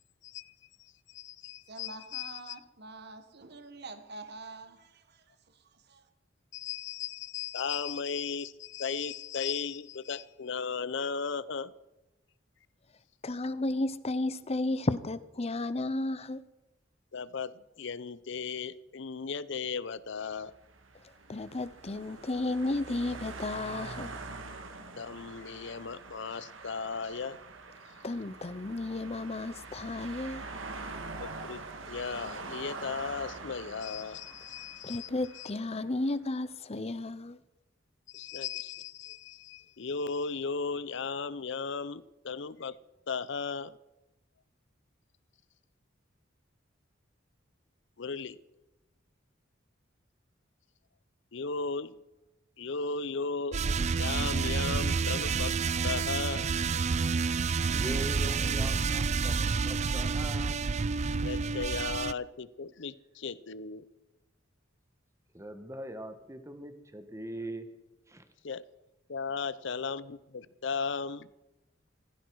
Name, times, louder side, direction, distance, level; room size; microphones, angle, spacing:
voice 1, 0.2-0.5 0.8-2.5 6.5-11.7 17.1-20.5 24.8-27.4 31.2-35.1 35.3-35.5 38.1-42.8 43.1-43.8 48.0-48.4 51.3-52.0 52.6-53.6 54.0-55.6 55.8-56.5 61.2-63.8 68.4-68.6 69.1-71.3, left 5 dB, 70° left, 0.6 m, -36 dB
voice 2, 1.7-6.1, right 3 dB, 60° right, 1.4 m, -47 dB
voice 3, 13.2-16.5 21.3-24.1 28.0-30.4 34.8-37.4, left 2 dB, 35° left, 0.7 m, -33 dB
sound 1, 20.4-35.8, right 3 dB, 90° right, 1.8 m, -44 dB
sound 2, 53.5-62.1, right 5 dB, 35° right, 0.4 m, -29 dB
voice 4, 57.7-60.6 65.3-67.7 68.1-68.2, right 1 dB, 15° right, 1.4 m, -41 dB
16.0 x 15.0 x 4.7 m
head